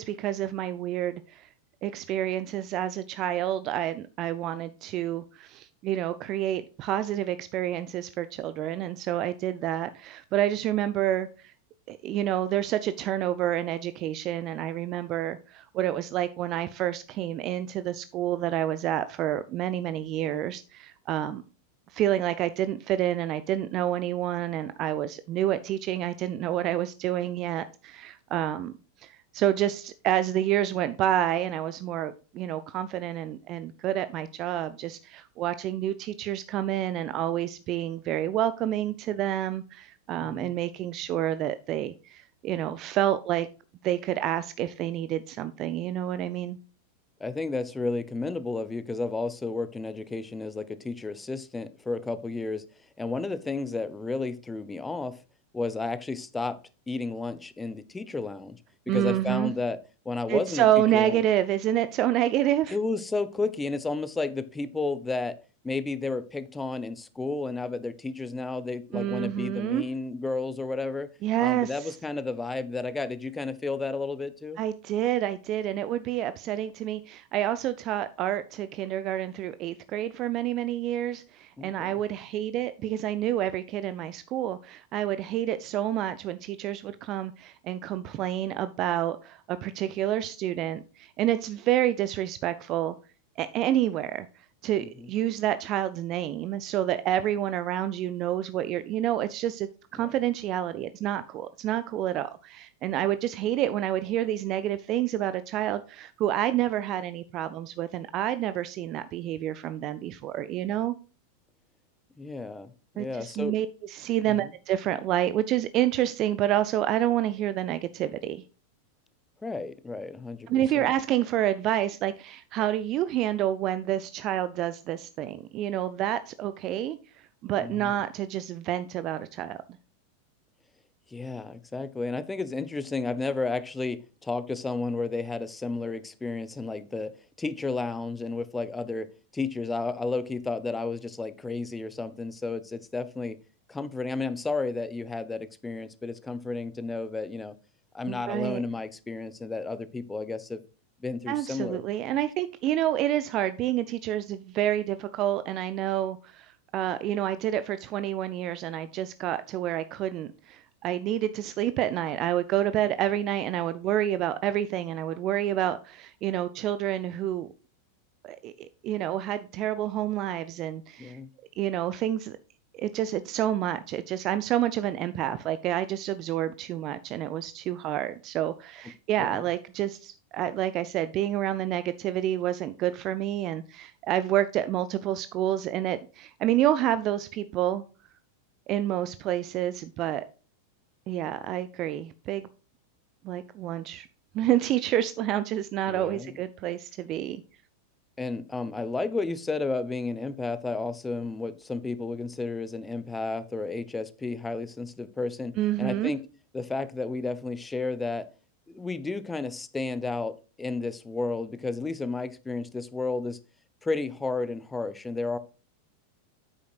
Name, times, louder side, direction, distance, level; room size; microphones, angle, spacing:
voice 1, 0.0-1.5 1.8-11.3 11.9-21.4 21.9-43.5 43.8-46.6 58.9-59.5 60.3-62.8 68.9-69.9 71.2-71.9 74.6-92.9 93.4-94.3 94.6-110.9 113.0-118.4 120.5-127.0 127.4-129.6 148.1-148.6 151.3-167.5 168.2-171.2 171.6-172.4 172.7-187.8 188.7-190.2 191.1-192.5 193.2-194.1 194.3-197.4 205.6-206.1, right 12 dB, 35° right, 0.5 m, -28 dB
voice 2, 40.2-40.5 47.2-52.6 53.0-55.2 55.5-56.6 56.9-58.6 58.9-59.8 60.0-61.2 62.7-65.4 65.6-71.1 71.4-74.6 81.6-82.0 94.8-95.1 100.0-100.1 112.2-113.6 114.3-114.4 119.4-120.9 127.6-127.9 131.1-139.1 139.3-143.4 143.7-147.6 147.9-150.6 151.0-151.8 171.0-171.3 179.2-179.5 195.9-196.4 198.2-206.3 206.5-208.3 208.7-213.4 213.8-215.4, left 3 dB, 10° left, 0.8 m, -32 dB
9.8 x 8.4 x 2.4 m
figure-of-eight pair, 90°, 0 cm